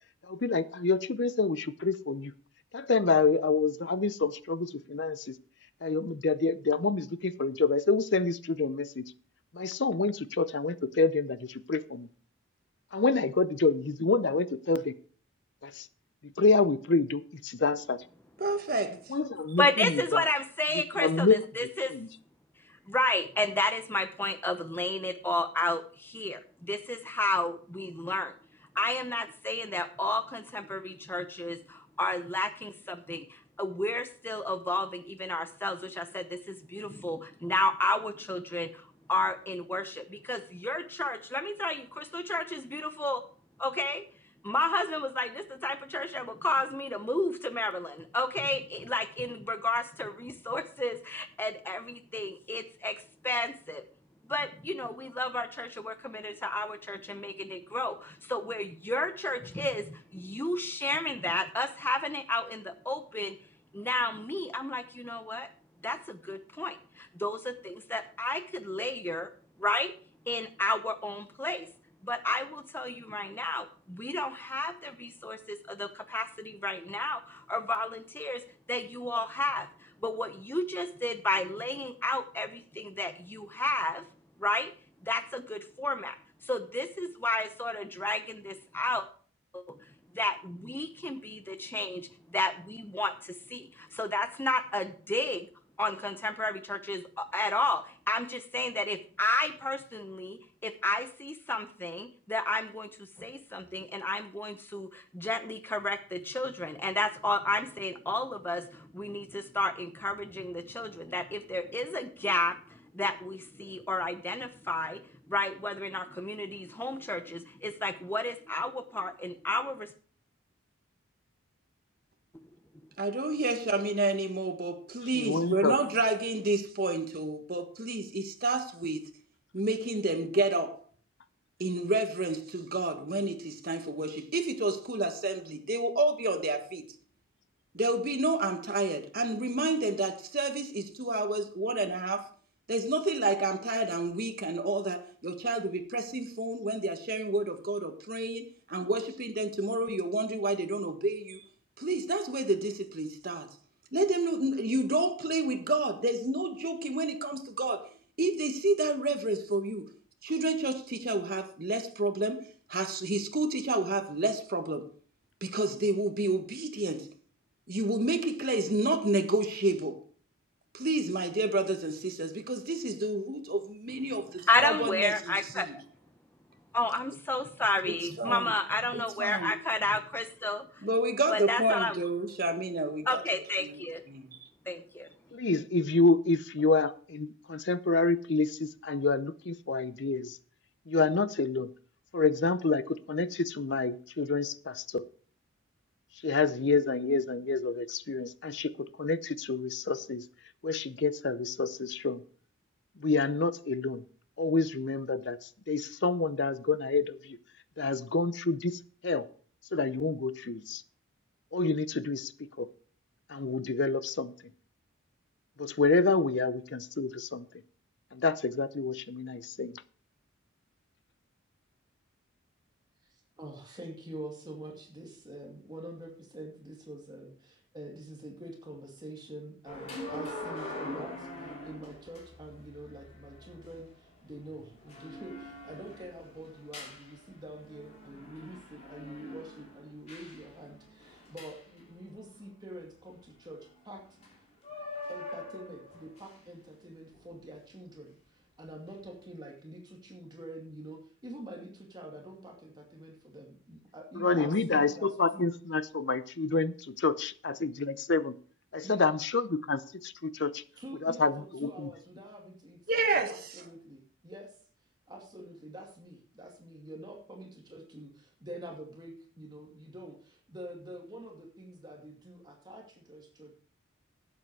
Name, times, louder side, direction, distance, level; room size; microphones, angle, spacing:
voice 1, 0.2-2.3 2.7-5.4 5.8-9.1 9.5-12.1 12.9-15.0 15.6-15.9 16.2-18.0 19.1-20.2 21.0-22.1 125.1-125.8 185.3-190.4 190.9-191.7 192.1-195.0 196.2-200.2 200.6-202.2 203.0-204.0 204.4-207.4 207.8-209.3 209.7-210.8 211.5-212.7 213.3-214.3 215.6-217.5 218.1-219.8 254.2-258.4 258.7-260.6 261.0-261.9, left 4 dB, 60° left, 0.6 m, -28 dB
voice 2, 18.4-19.0 123.0-129.0 129.5-130.7 131.6-136.8 137.7-142.2 142.7-148.4 148.7-151.4 151.8-153.5 153.9-157.8 158.2-159.9 160.2-162.4 162.7-164.8 165.4-167.1 167.7-170.0 170.7-175.7 177.9-178.5 178.9-179.5 180.8-183.2 183.6-183.8 184.1-184.2 262.9-263.6, right 2 dB, 45° right, 1.6 m, -30 dB
voice 3, 19.6-21.9 22.9-28.3 28.7-43.2 43.6-44.0 44.4-52.9 53.2-53.8 54.3-63.3 63.7-65.5 65.8-69.3 69.6-69.9 70.3-71.7 72.0-78.4 78.7-84.1 84.4-84.7 85.0-86.2 86.4-89.1 89.5-89.8 90.1-95.5 95.8-119.9 174.5-175.7 176.7-180.9 181.3-182.0 183.1-184.0 184.7-185.1, left 2 dB, 10° left, 0.8 m, -32 dB
voice 4, 223.1-244.0 245.1-255.5 258.8-259.0 260.8-264.6 265.1-273.5, right 1 dB, 20° right, 2.3 m, -46 dB
sound 1, 229.7-242.4 244.2-244.3 244.6-246.5 247.1-247.3, left 1 dB, 30° left, 3.0 m, -44 dB
12.0 x 8.5 x 4.7 m
head